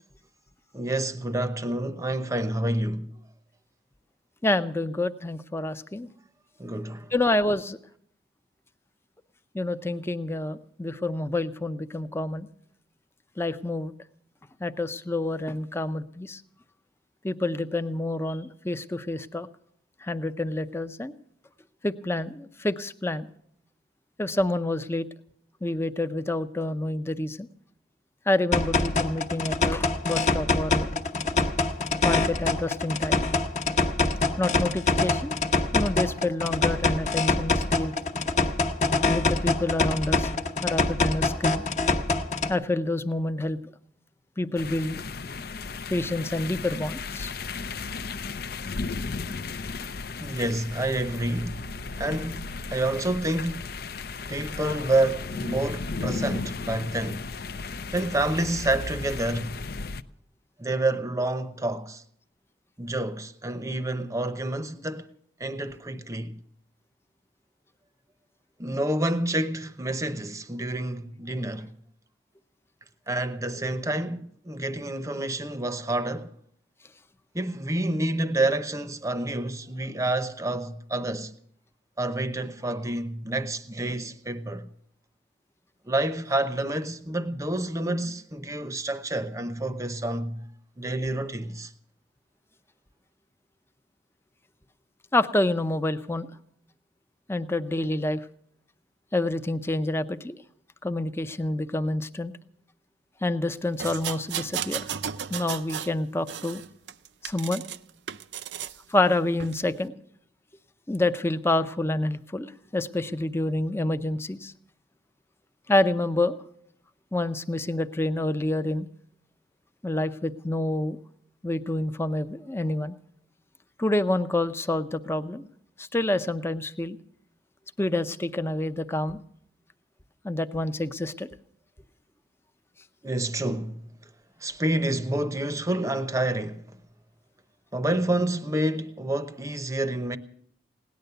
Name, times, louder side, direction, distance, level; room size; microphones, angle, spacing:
voice 1, 0.7-3.1 6.6-7.1 50.2-51.7 52.0-53.7 54.3-57.3 57.9-59.6 60.6-62.0 62.8-65.1 65.4-66.4 68.6-71.7 73.1-76.3 77.3-81.3 82.0-84.7 85.9-90.5 90.8-91.7 133.0-133.8 134.4-136.8 137.7-140.2, right 1 dB, 15° right, 0.8 m, -28 dB
voice 2, 4.4-6.1 7.1-7.8 9.5-12.5 13.4-13.9 14.6-16.4 17.2-19.5 20.0-21.1 21.8-23.3 24.2-25.1 25.6-27.5 28.3-30.9 32.0-33.2 34.4-35.3 35.7-37.9 39.1-40.3 40.6-41.6 42.5-43.7 44.4-45.0 45.9-47.3 95.1-96.3 97.3-98.2 99.1-100.4 100.8-102.3 103.2-104.8 105.3-106.6 107.2-107.6 108.9-109.9 110.9-112.5 112.7-114.5 115.7-116.4 117.1-118.9 119.8-121.0 121.4-122.9 123.8-125.5 125.8-127.0 127.8-129.2 130.2-131.3, left 2 dB, 15° left, 0.6 m, -28 dB
sound 1, 28.5-42.5, left 3 dB, 40° left, 1.0 m, -25 dB
sound 2, 44.6-60.0, left 4 dB, 55° left, 0.6 m, -35 dB
sound 3, 103.8-106.0 106.3-107.8 108.1-108.8 109.4-109.6, right 8 dB, 70° right, 0.5 m, -34 dB
18.0 x 10.5 x 6.8 m
head